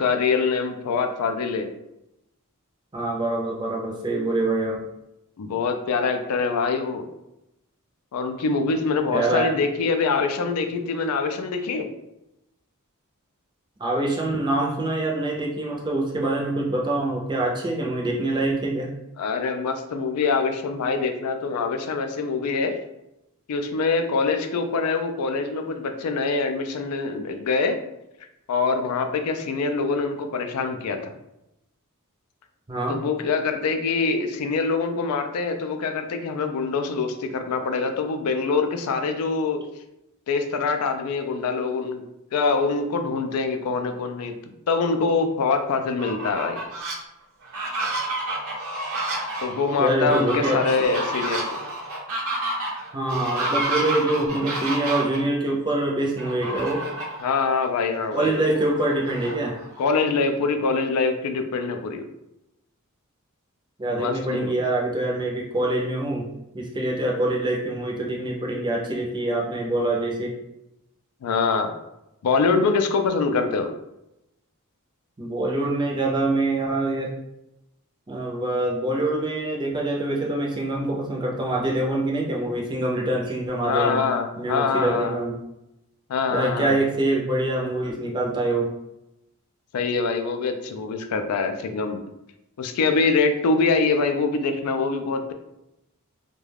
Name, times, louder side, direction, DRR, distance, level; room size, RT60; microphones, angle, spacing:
voice 1, 0.0-1.7 5.4-7.0 8.1-11.9 19.2-22.7 23.5-27.8 28.5-31.1 32.9-39.6 40.3-42.0 42.3-44.3 44.7-46.6 49.4-51.6 57.2-58.5 59.8-62.0 63.9-64.5 71.2-71.7 72.2-73.7 83.6-85.2 86.1-86.8 89.7-92.0 92.6-95.3, left 4 dB, 90° left, 6 dB, 0.4 m, -24 dB
voice 2, 2.9-4.8 9.1-9.5 13.8-18.9 32.7-33.0 49.8-50.6 52.9-56.9 58.1-59.6 63.8-66.3 66.5-70.3 75.2-77.1 78.1-84.0 84.4-85.4 86.3-88.7, right 2 dB, 20° right, -1 dB, 0.5 m, -25 dB
Fowl, 45.8-46.9 47.4-55.2 56.2-57.2 57.7-57.8 58.1-59.9, right 1 dB, 75° right, 0.8 m, -29 dB
2.3 x 2.2 x 3.2 m, 0.87 s
head